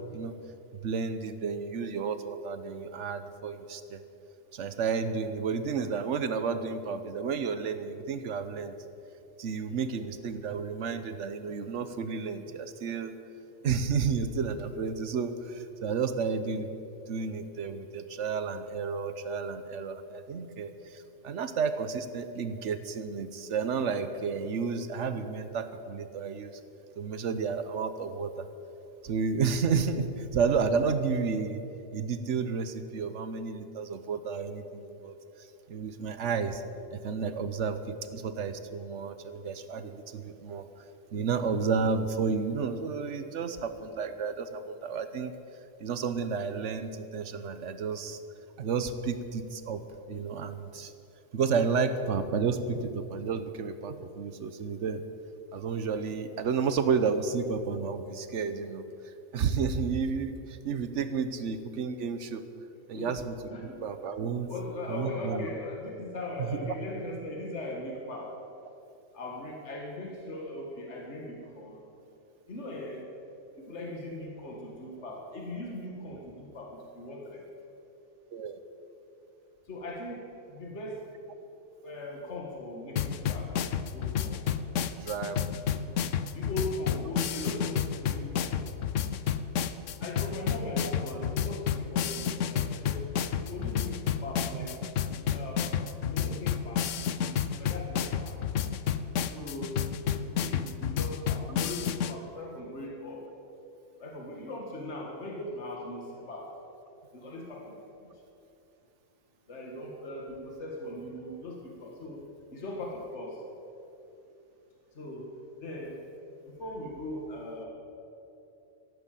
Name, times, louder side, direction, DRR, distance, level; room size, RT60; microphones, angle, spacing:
voice 1, 0.7-4.0 4.5-8.7 9.4-13.1 13.6-16.7 17.1-26.6 27.0-28.5 29.0-31.6 31.9-35.1 35.7-36.6 36.9-40.7 41.1-45.3 45.8-48.2 48.6-49.8 50.1-50.9 51.3-55.0 55.5-58.8 59.3-62.4 62.9-63.4 63.8-64.5 64.9-65.5 66.5-66.7 78.3-78.6 85.0-85.6 96.3-96.4, right 5 dB, 70° right, 11 dB, 1.2 m, -31 dB
voice 2, 9.7-10.0 62.9-63.1 63.5-63.8 64.5-68.3 69.1-71.8 72.5-73.0 73.6-76.7 77.0-77.4 79.7-80.2 80.5-81.0 81.8-83.7 83.9-84.4 86.3-88.6 90.0-93.0 93.4-94.7 95.1-96.9 97.2-98.4 99.3-99.8 100.3-103.2 104.0-106.4 107.1-107.8 109.5-112.2 112.5-113.4 115.0-115.3 115.6-116.0 116.6-117.7, left 1 dB, 65° left, -1 dB, 2.2 m, -39 dB
sound 1, 83.0-102.1, left 8 dB, 80° left, 1.0 m, -31 dB
14.0 x 12.0 x 7.6 m, 2.8 s
omnidirectional pair, 1.3 m